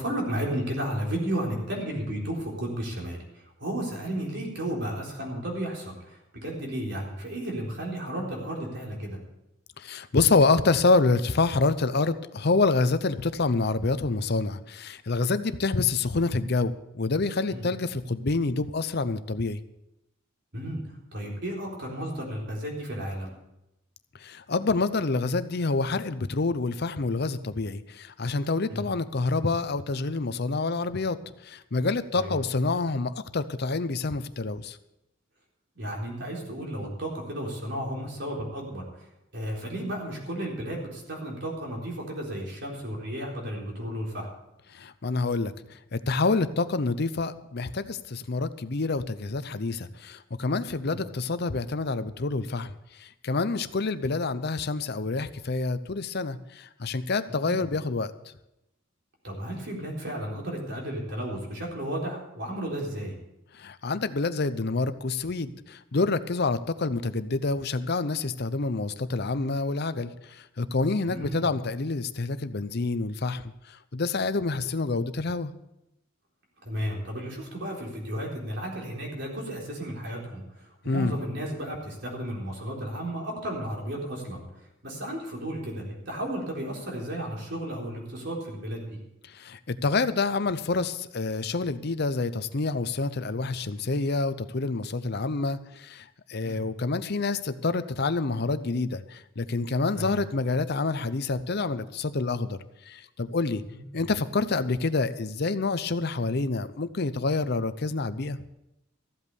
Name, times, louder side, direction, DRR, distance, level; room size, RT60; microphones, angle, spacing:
voice 1, 0.0-9.2 17.5-17.7 20.5-20.8 21.1-23.3 28.7-28.9 32.1-32.4 35.8-38.8 39.3-44.3 50.8-51.0 57.3-57.7 59.2-63.2 71.1-71.5 76.6-84.4 84.8-88.8 96.4-96.6 100.0-100.2 103.7-104.0, right 1 dB, 60° right, -1 dB, 4.1 m, -33 dB
voice 2, 9.8-19.6 24.2-31.2 31.4-34.8 44.7-52.7 53.0-58.1 63.6-75.5 80.8-81.1 89.3-102.6 102.9-103.6 103.9-108.4, left 3 dB, 55° left, 13 dB, 0.7 m, -27 dB
14.5 x 8.2 x 7.0 m, 0.88 s
head